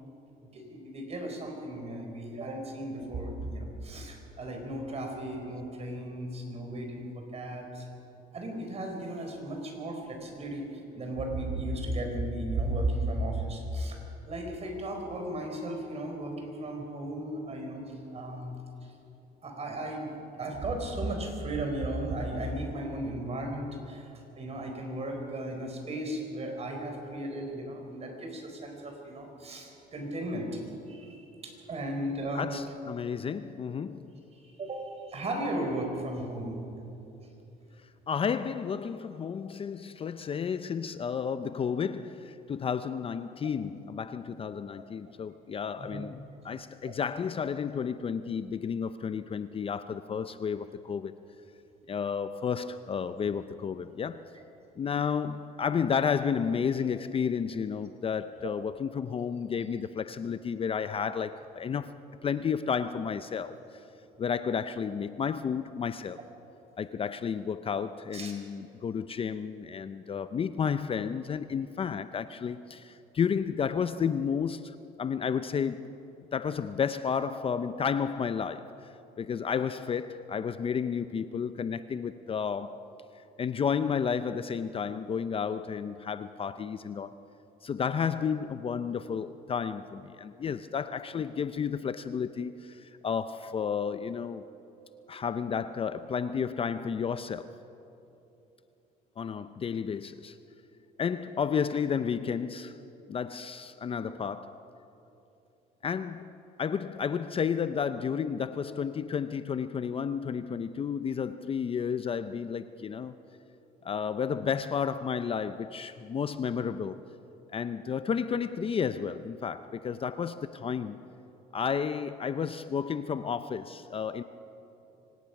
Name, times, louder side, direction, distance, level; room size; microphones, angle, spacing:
voice 1, 0.5-7.9 8.3-14.0 14.2-18.6 18.8-18.9 19.4-32.5 34.3-36.6 45.8-46.0 46.8-46.9 56.9-57.0 68.1-68.3, right 1 dB, 40° right, 4.6 m, -35 dB
voice 2, 32.3-34.1 38.1-46.2 46.4-51.1 51.9-54.4 54.8-63.8 64.2-66.2 66.8-75.9 76.3-82.9 83.4-87.1 87.6-94.5 95.1-97.6 99.2-100.4 101.0-104.7 105.8-113.1 113.8-117.0 117.5-121.0 121.5-124.2, left 6 dB, 35° left, 0.5 m, -32 dB
24.5 x 18.0 x 6.0 m
cardioid pair, 110°, 17 cm